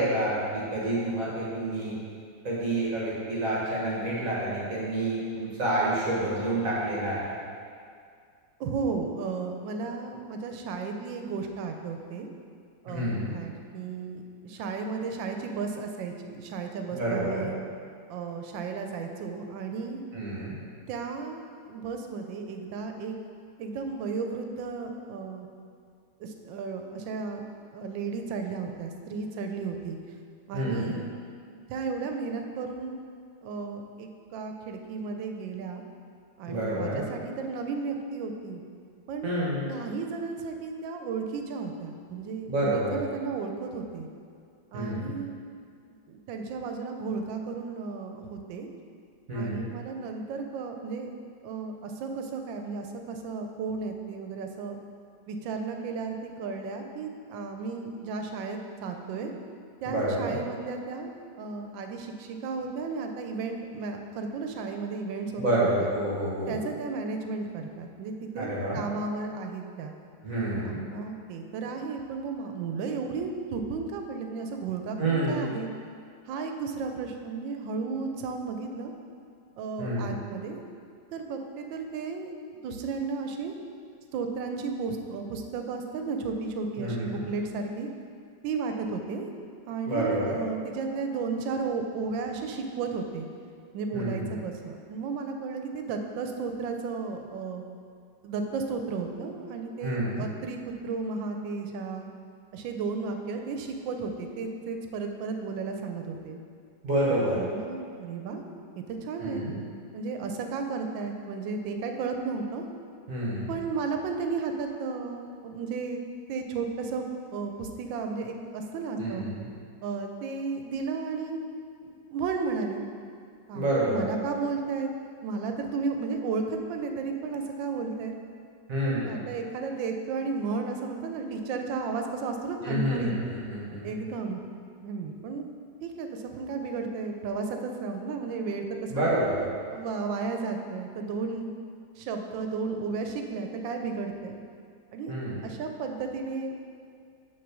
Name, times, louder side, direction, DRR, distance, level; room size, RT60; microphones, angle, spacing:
voice 1, 0.0-1.9 2.4-7.3 12.9-13.3 16.9-17.5 20.1-20.6 30.5-30.9 36.5-37.0 39.2-39.7 42.5-43.0 44.7-45.1 49.3-49.7 59.8-60.4 65.3-66.6 68.3-68.8 70.2-70.8 75.0-75.4 79.8-80.1 86.8-87.2 89.9-90.4 93.9-94.3 99.8-100.3 106.8-107.4 109.2-109.6 113.1-113.5 119.0-119.5 123.5-124.0 128.7-129.2 132.6-133.9 138.9-139.5 145.1-145.4, right 1 dB, 50° right, -6 dB, 1.7 m, -28 dB
voice 2, 8.6-12.3 12.8-17.6 18.1-20.0 20.9-23.2 23.6-25.5 26.2-27.4 27.7-30.0 30.5-31.1 31.7-32.9 33.4-35.8 36.4-38.6 39.1-39.4 39.7-44.1 44.7-45.4 46.1-48.7 49.3-51.1 51.4-54.8 55.3-59.3 59.8-65.9 66.5-69.9 70.6-75.7 76.3-78.9 79.6-80.6 81.1-83.5 84.1-87.9 88.4-89.3 89.7-93.3 93.7-97.6 98.2-102.1 102.5-106.4 107.1-108.4 109.0-109.4 109.9-112.7 113.5-116.0 116.3-117.0 117.3-119.2 119.8-121.4 121.8-122.9 123.5-124.9 125.2-128.1 128.8-133.1 133.8-134.4 134.8-135.5 135.8-138.7 138.9-139.0 139.7-141.5 142.0-144.4 144.9-145.1 145.4-146.6, right 4 dB, 90° right, 4 dB, 1.4 m, -34 dB
6.2 x 3.8 x 6.1 m, 2.3 s
omnidirectional pair, 2.0 m